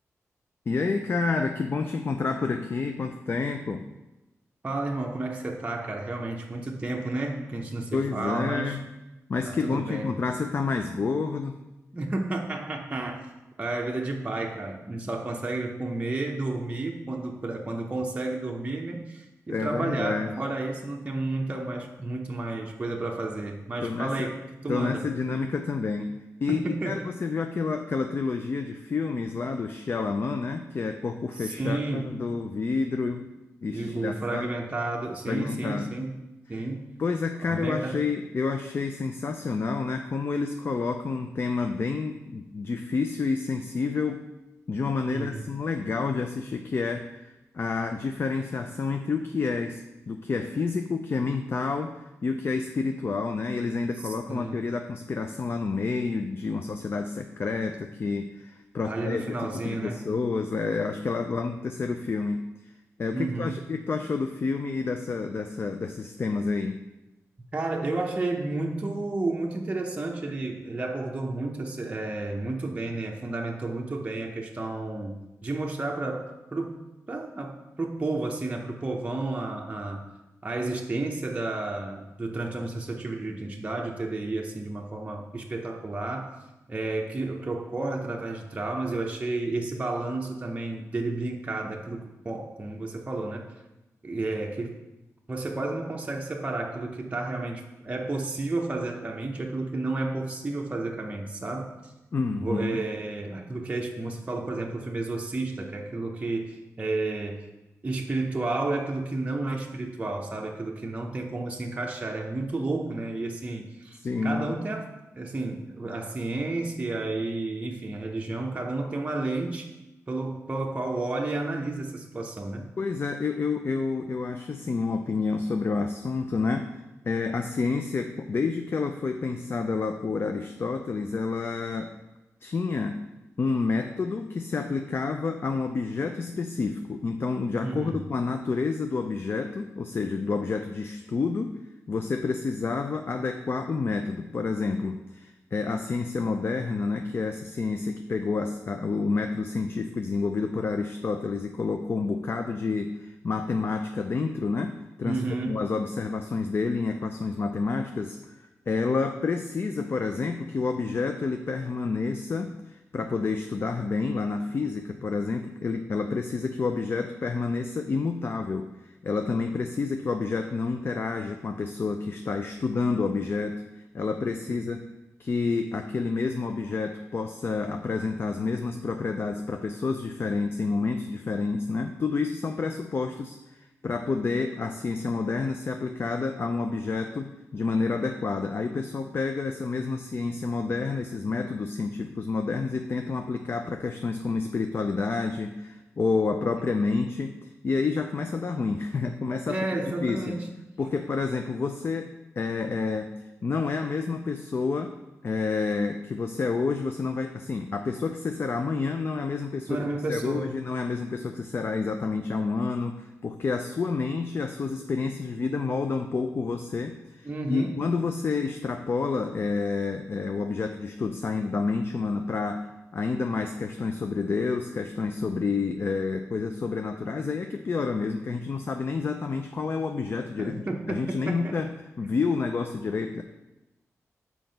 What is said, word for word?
E aí, cara, que bom te encontrar por aqui. Quanto tempo? Fala, irmão, como é que você tá, cara? Realmente, muito tempo, né? Que a gente não se Pois fala, mas é, mas tá que tudo bom te encontrar. bem. Você tá mais gordo. É vida de pai, cara. A gente só consegue comer, dormir, quando, quando consegue dormir, né? E É trabalhar. verdade. Fora isso, não tem muita mais, muito mais coisa para fazer. Mas Tô fala aí, nessa, o que tu tô nessa manda? dinâmica também. E, e, cara, você viu aquela, aquela trilogia de filmes lá do Shyamalan, né? Que é Corpo Sim, Fechado, Vidro e e o Estilhaçado, fragmentado. Sim, sim, Fragmentado. sim, sim. Pois é, cara, eu Também, né? achei, eu achei sensacional, né? Como eles colocam um tema bem difícil e sensível de uma maneira assim Uhum. legal de assistir, que é a diferenciação entre o que é do que é físico, o que é mental e o que é espiritual, né? E eles ainda colocam uma teoria Sim. da conspiração lá no meio, de uma sociedade secreta que Ali no protege esse tipo de finalzinho, né? pessoas. É, acho que é lá, lá no terceiro filme. É, o que que tu ach- o que Uhum. que tu achou do filme e dessa, dessa, desses temas aí? Cara, eu achei muito muito interessante. Ele, ele abordou muito, esse- é, muito bem, né? Fundamentou muito bem a questão de mostrar para o povo, assim, né? Para o povão a, a, a existência da, do transtorno dissociativo de identidade, o T D I, assim, de uma forma espetacular, é, que, que ocorre através de traumas. Eu achei esse balanço também dele brincar daquilo, como como você falou, né? É, que você quase não consegue separar aquilo que tá realmente é possível fazer com a mente e aquilo que não é possível fazer com a mente, sabe? Vo- Uhum. É, aquilo que é, como você fala, por exemplo, o filme Exorcista, que é aquilo que é espiritual é aquilo que não é espiritual, sabe? Aquilo que não tem como se encaixar. É muito louco, né? E assim, cada um tem Sim. a, assim, a ciência e, enfim, a religião, cada um tem uma lente pelo, pelo qual olha e analisa essa situação, né? Pois é, eu, eu, eu, eu acho assim, uma opinião sobre o assunto, né? É, a ciência, desde que ela foi pensada lá por Aristóteles, ela tinha um método que se aplicava a um objeto específico. Então, de acordo com a Uhum. natureza do objeto, ou seja, do objeto de estudo, você precisava adequar o método. Por exemplo, é, a ciência moderna, né, que é essa ciência que pegou as- a- o método científico desenvolvido por Aristóteles e colocou um bocado de matemática dentro, né, transformou as Uhum. observações dele em equações matemáticas. Ela precisa, por exemplo, que o objeto ele permaneça, para poder estudar bem lá na física, por exemplo, ele- ela precisa que o objeto permaneça imutável. Ela também precisa que o objeto não interaja com a pessoa que está estudando o objeto. Ela precisa que aquele mesmo objeto possa apresentar as mesmas propriedades para pessoas diferentes em momentos diferentes, né? Tudo isso são pressupostos para poder a ciência moderna ser aplicada a um objeto de maneira adequada. Aí o pessoal pega essa mesma ciência moderna, esses métodos científicos modernos e tentam aplicar para questões como espiritualidade ou a própria mente, e aí já começa a dar ruim, começa a É, ficar difícil. exatamente. Porque, por exemplo, você é, é, não é a mesma pessoa é, que você é hoje, você não vai. Assim, a pessoa que você será amanhã não é a mesma Não pessoa é a que mesma você é hoje, pessoa. não é a mesma pessoa que você será exatamente há um ano, porque a sua mente, as suas experiências de vida moldam um pouco você. E quando Uhum. você extrapola é, é, o objeto de estudo saindo da mente humana para ainda mais questões sobre Deus, questões sobre é, coisas sobrenaturais, aí é que piora mesmo, porque a gente não sabe nem exatamente qual é o objeto direito. A gente nem nunca viu o negócio direito.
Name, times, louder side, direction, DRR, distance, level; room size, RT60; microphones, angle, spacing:
voice 1, 0.7-3.9 7.9-8.8 9.3-11.6 19.5-20.3 23.8-24.3 24.7-33.3 33.6-34.5 35.3-35.9 37.0-44.3 44.7-62.4 63.0-66.8 102.1-102.8 114.0-114.6 122.8-126.7 127.0-131.9 132.4-133.0 133.4-141.6 141.9-158.2 158.7-162.5 162.9-174.9 175.2-183.4 183.8-199.7 200.0-200.4 200.8-203.1 203.4-204.9 205.2-209.8 210.1-230.6 230.9-233.2, left 4 dB, 45° left, 6 dB, 0.4 m, -29 dB
voice 2, 4.6-8.8 9.5-10.2 11.9-13.3 13.6-25.1 26.5-27.0 31.4-32.1 33.7-36.2 36.5-36.9 37.5-38.0 45.1-45.5 54.3-54.6 58.8-60.0 63.1-63.6 67.5-76.8 77.1-80.1 80.4-86.3 86.7-93.5 94.0-94.8 95.3-101.9 102.3-107.5 107.8-114.9 115.1-119.7 120.1-122.7 137.6-138.1 155.0-155.6 174.5-174.6 199.5-200.5 209.7-210.6 217.2-217.8 230.4-231.0 231.3-231.6, right 2 dB, 25° right, 0 dB, 0.6 m, -31 dB
6.0 x 4.6 x 5.1 m, 1.0 s
wide cardioid pair, 115°, 6 cm